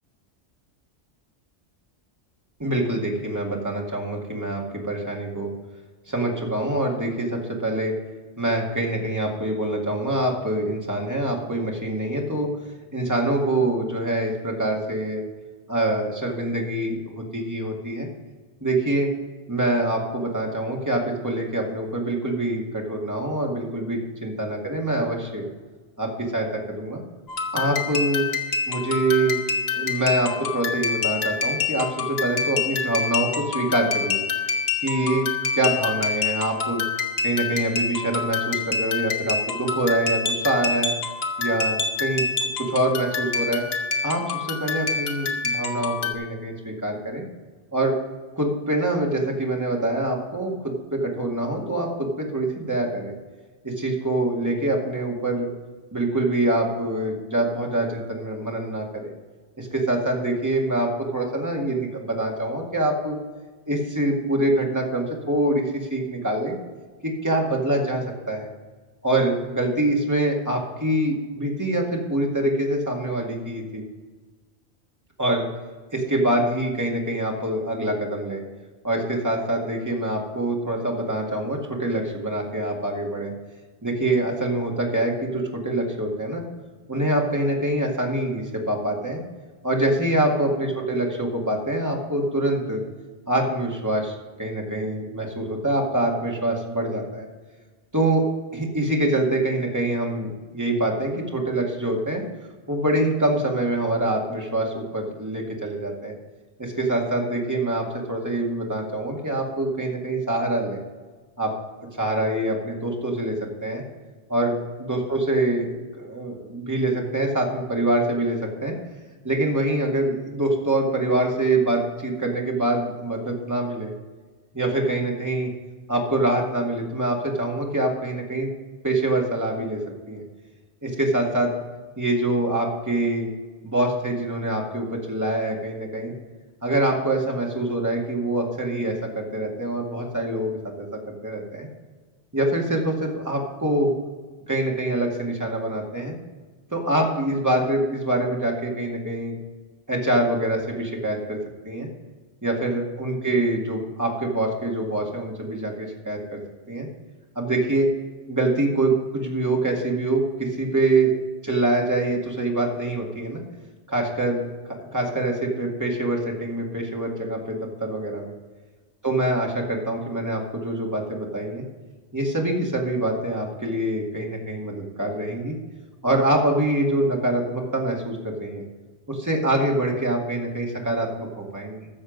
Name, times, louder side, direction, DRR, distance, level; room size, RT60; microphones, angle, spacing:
voice 1, 2.6-5.5 6.1-7.9 8.4-12.5 12.9-15.2 15.7-18.1 18.6-19.1 19.5-25.4 26.0-27.0 27.5-28.3 28.7-29.4 29.7-34.2 34.8-35.3 35.5-36.8 37.2-40.9 41.4-42.2 42.6-43.6 44.0-47.2 47.7-48.0 48.3-53.1 53.6-55.5 55.9-59.1 59.6-63.2 63.7-66.5 67.0-68.5 69.0-73.8 75.2-75.4 75.9-78.4 78.8-83.3 83.8-86.4 86.9-89.2 89.6-92.8 93.3-97.3 97.9-98.2 98.5-102.2 102.7-106.1 106.6-110.8 111.4-111.5 112.0-113.8 114.3-118.7 119.2-123.9 124.5-125.5 125.9-128.5 128.8-129.8 130.1-130.2 130.8-131.5 132.0-133.3 133.6-136.1 136.6-140.9 141.2-141.7 142.3-143.9 144.5-146.2 146.7-149.4 149.9-151.4 151.7-151.9 152.4-156.4 156.7-156.9 157.4-157.9 158.3-161.1 161.4-163.4 163.9-164.4 164.9-168.3 169.0-171.6 172.1-175.6 176.0-178.6 179.1-181.9, right 1 dB, 15° right, -1 dB, 2.0 m, -25 dB
sound 1, 27.3-46.1, left 5 dB, 60° left, 1.2 m, -27 dB
13.5 x 7.1 x 5.2 m, 1.3 s
omnidirectional pair, 1.2 m